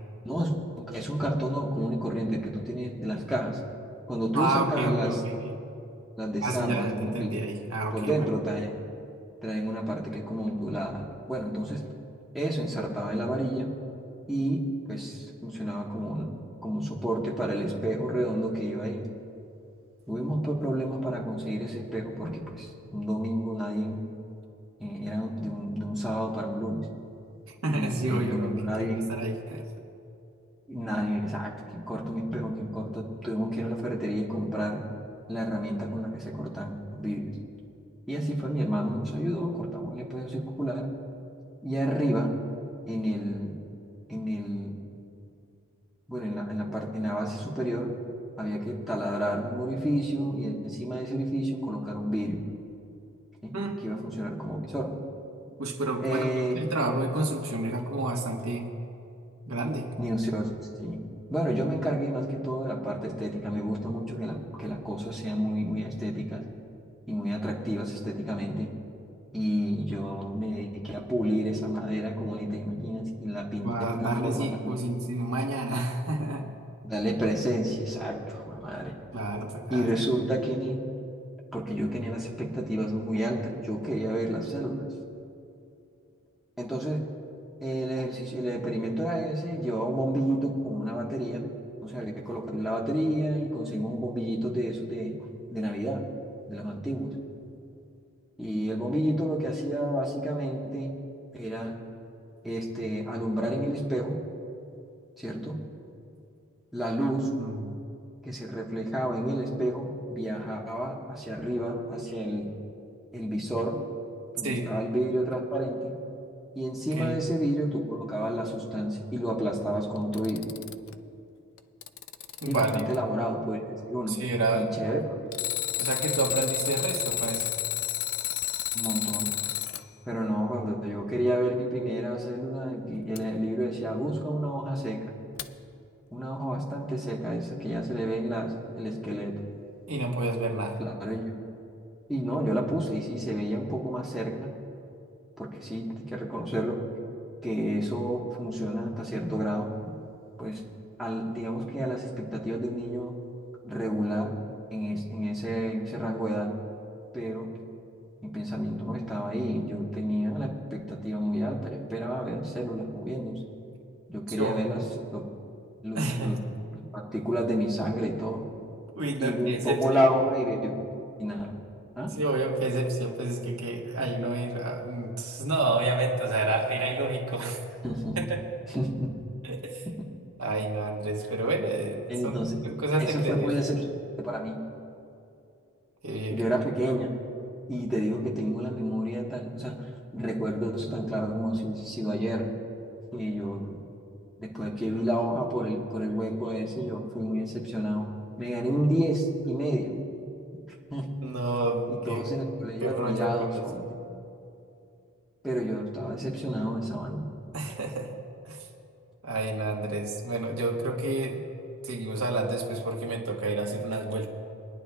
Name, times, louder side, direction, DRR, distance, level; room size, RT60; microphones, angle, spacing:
voice 1, 0.2-3.6 4.1-5.2 6.2-7.4 7.9-8.7 9.4-11.9 12.3-13.7 14.3-16.4 16.6-19.1 20.1-24.0 24.8-26.8 27.7-29.1 30.7-34.8 35.3-37.3 38.1-40.9 41.6-42.3 42.9-43.6 44.1-44.8 46.1-47.9 48.4-52.4 53.4-53.5 53.8-55.0 56.0-56.7 60.0-61.0 61.3-66.4 67.1-68.7 69.3-73.7 74.0-74.8 76.8-78.9 79.7-80.8 81.5-84.9 86.6-87.0 87.6-91.4 91.8-95.1 95.5-96.1 96.5-97.1 98.4-100.9 101.3-101.7 102.4-104.2 105.2-105.6 106.7-107.3 108.2-112.5 113.1-113.8 114.4-115.9 116.5-120.5 122.5-124.2 124.5-125.0 128.7-129.3 130.1-135.0 136.1-139.4 140.8-141.3 142.1-144.5 145.4-146.8 147.4-149.9 150.4-150.6 151.0-153.1 153.6-154.3 154.7-156.5 157.1-157.5 158.2-163.4 164.1-164.8 165.1-165.3 165.8-166.4 166.7-168.5 169.2-170.8 171.2-171.6 172.0-172.1 177.8-178.2 178.7-179.1 179.9-180.0 182.1-182.7 183.0-183.8 184.2-184.6 186.3-187.1 187.7-189.8 190.1-192.5 193.1-193.7 194.4-198.1 198.4-200.0 200.9-201.1 201.9-204.0 205.4-207.3, equal, ahead, -5 dB, 1.3 m, -30 dB
voice 2, 4.3-5.5 6.4-8.3 27.6-29.6 53.5-53.8 55.6-56.3 56.5-58.7 59.5-59.9 73.6-76.5 79.1-79.9 107.4-107.8 114.4-114.7 117.0-117.2 122.4-122.7 124.1-124.7 125.8-127.5 139.9-140.8 164.4-164.8 165.9-166.3 168.9-170.0 172.1-177.6 178.2-178.4 179.4-179.8 180.4-182.3 182.6-183.5 186.0-186.4 201.2-202.2 202.8-203.6 207.5-208.2 208.4-208.6 209.2-211.4 211.8-214.3, right 2 dB, 75° right, 1 dB, 1.3 m, -29 dB
Alarm, 120.0-120.9 121.6-123.0 125.3-129.8 133.1-133.2 135.4-135.5, left 14 dB, 65° left, 0.4 m, -31 dB
26.0 x 10.0 x 2.3 m, 2.6 s
head